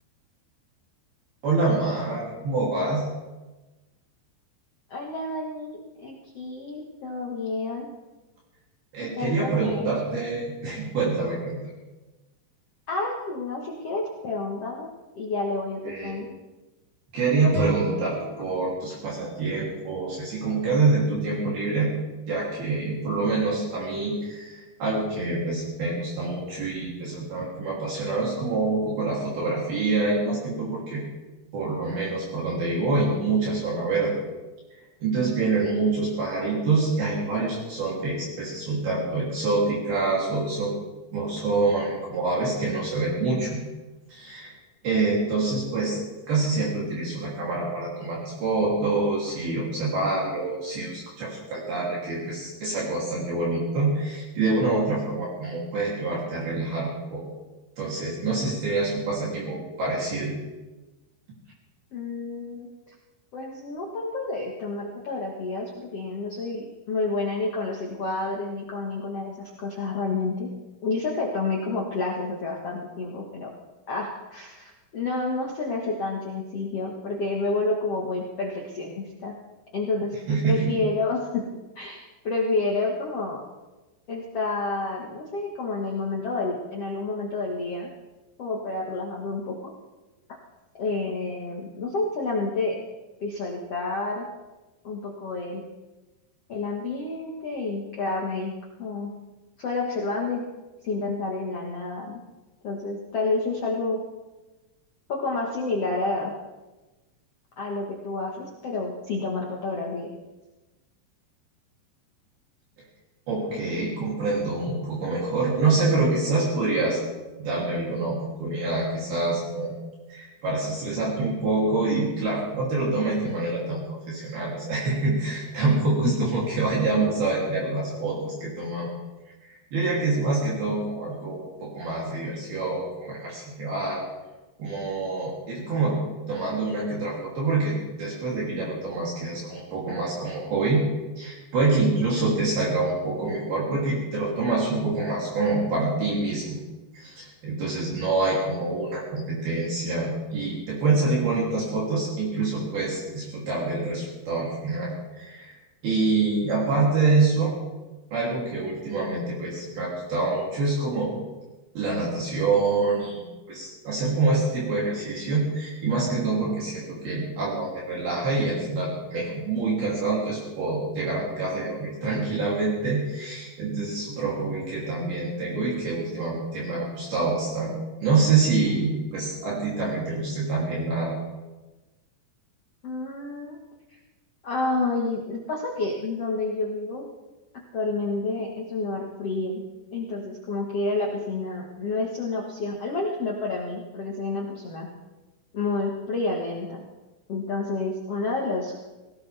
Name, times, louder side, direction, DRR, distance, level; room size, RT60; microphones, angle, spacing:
voice 1, 1.4-3.1 8.9-11.6 15.8-16.2 17.1-21.9 22.3-31.0 31.5-34.2 35.0-40.7 41.1-43.6 44.1-44.5 44.8-46.0 46.3-57.2 57.8-60.3 80.3-80.8 113.3-117.0 117.4-119.7 120.1-128.9 129.7-134.0 134.6-136.0 136.3-140.9 141.2-146.6 146.9-155.6 155.8-157.5 158.1-161.1 161.7-177.7 178.0-181.2, right 3 dB, 55° right, -5 dB, 4.7 m, -26 dB
voice 2, 4.9-7.9 9.2-9.9 12.9-16.3 61.9-62.7 63.3-70.5 70.8-73.5 73.9-79.3 79.7-80.1 80.4-83.4 84.1-87.9 88.4-89.5 90.8-92.8 93.2-94.3 94.8-95.6 96.5-98.5 98.8-99.1 99.6-100.4 100.8-102.2 102.6-104.0 105.1-106.3 107.6-110.1 126.0-126.3 182.8-183.6 183.9-184.0 184.4-187.0 187.7-189.6 189.9-194.9 195.5-196.8 197.3-198.8, left 3 dB, 85° left, -2 dB, 1.3 m, -29 dB
sound 1, 17.5-20.5, right 4 dB, 40° right, 4.2 m, -36 dB
19.0 x 18.0 x 3.5 m, 1.1 s
omnidirectional pair, 5.4 m